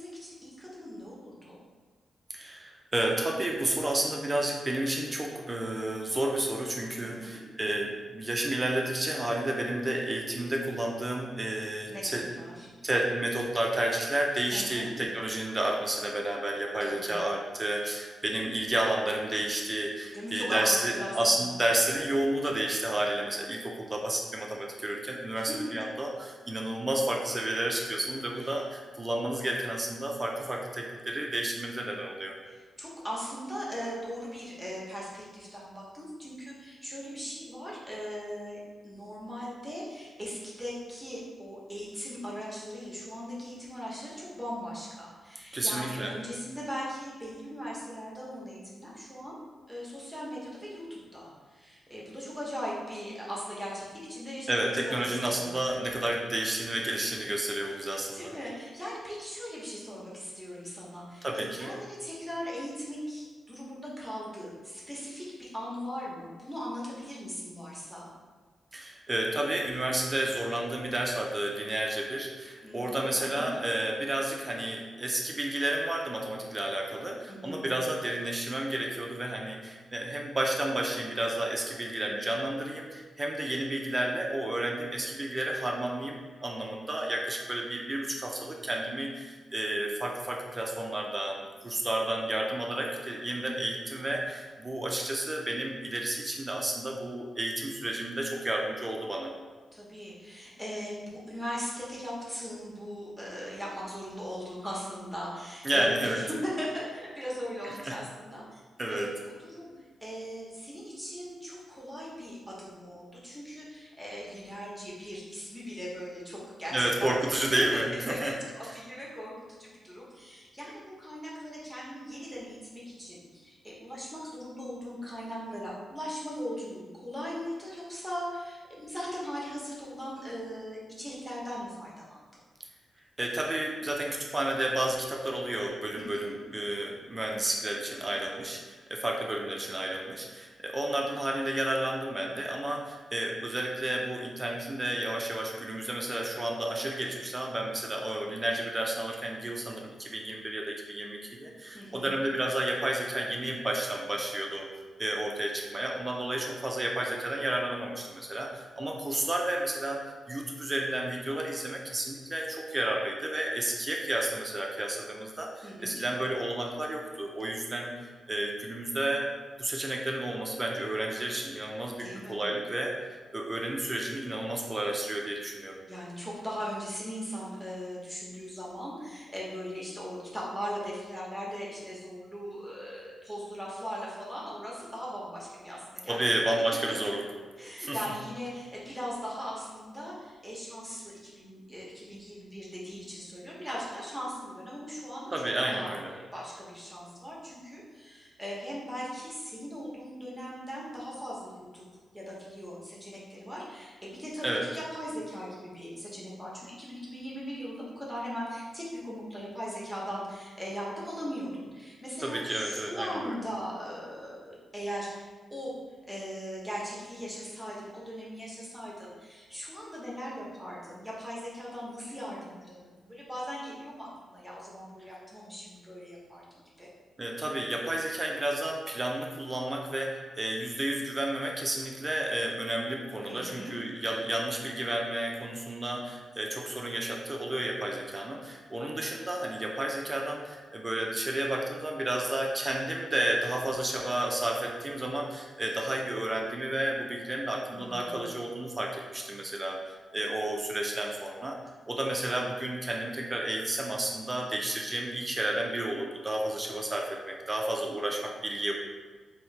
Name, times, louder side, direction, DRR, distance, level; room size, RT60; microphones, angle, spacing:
voice 1, 0.0-1.6 7.0-7.2 11.9-12.7 14.5-14.9 16.8-17.2 20.1-21.4 25.3-25.6 28.4-28.6 32.4-38.6 38.8-49.4 49.7-55.5 57.6-57.8 58.1-68.1 72.6-73.3 77.3-77.7 99.7-108.6 108.9-109.1 109.4-109.7 110.0-117.3 117.7-132.4 135.9-136.3 151.7-152.2 165.6-166.0 172.0-172.4 175.9-186.2 187.6-195.3 195.7-201.8 202.1-215.2 215.5-215.7 216.1-226.4 226.8-226.9 233.2-233.7 247.7-248.3, equal, 5° right, -6 dB, 1.0 m, -39 dB
voice 2, 2.3-12.3 12.8-32.4 45.5-46.2 54.5-58.3 61.2-61.7 68.7-99.3 105.6-106.2 107.6-108.0 108.8-109.1 116.7-118.3 133.2-154.7 155.0-169.3 169.6-175.8 186.1-187.2 187.8-188.0 195.3-196.1 204.4-204.7 212.2-213.3 227.2-249.8 250.1-251.6 251.9-258.7, right 1 dB, 20° right, 0 dB, 0.4 m, -31 dB
3.1 x 2.7 x 3.2 m, 1.4 s
cardioid pair, 95°, 0 cm